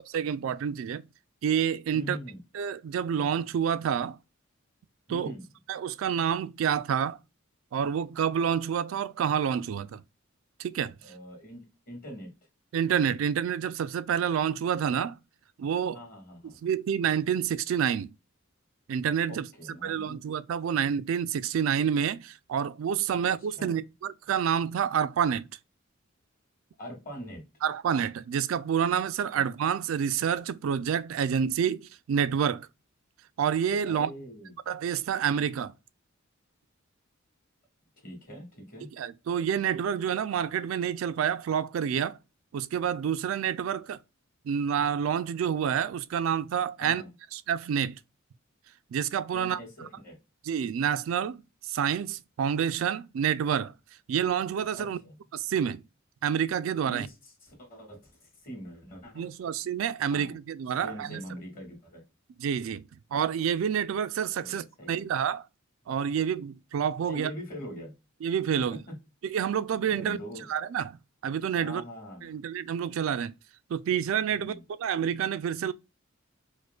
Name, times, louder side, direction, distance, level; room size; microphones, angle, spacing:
voice 1, 0.1-1.0 1.4-2.2 2.5-4.2 5.1-5.3 5.7-7.2 7.7-10.0 10.6-10.9 12.7-15.2 15.6-16.0 16.6-18.1 18.9-19.4 19.8-25.4 27.6-32.7 33.4-34.1 34.7-35.7 39.0-42.2 42.5-44.0 44.5-47.0 47.3-48.0 48.9-49.6 50.5-53.7 54.1-55.0 55.3-55.8 56.2-57.1 59.2-61.2 62.4-62.8 63.1-65.4 65.9-67.3 68.2-68.8 69.2-70.2 70.5-71.0 71.2-71.8 72.2-73.3 73.7-75.7, right 8 dB, 70° right, 0.3 m, -28 dB
voice 2, 1.9-2.4 5.1-5.4 11.0-12.3 15.9-16.6 19.3-20.2 23.1-23.2 23.6-23.8 26.8-27.4 29.3-29.4 33.8-34.5 38.0-38.9 46.8-47.1 49.3-50.2 54.7-55.2 56.8-59.5 60.1-60.4 60.8-62.0 64.4-65.0 67.1-67.9 68.7-68.9 69.8-70.4 71.5-72.4 74.3-74.6, equal, 45° left, 1.8 m, -43 dB
4.8 x 2.1 x 2.2 m
head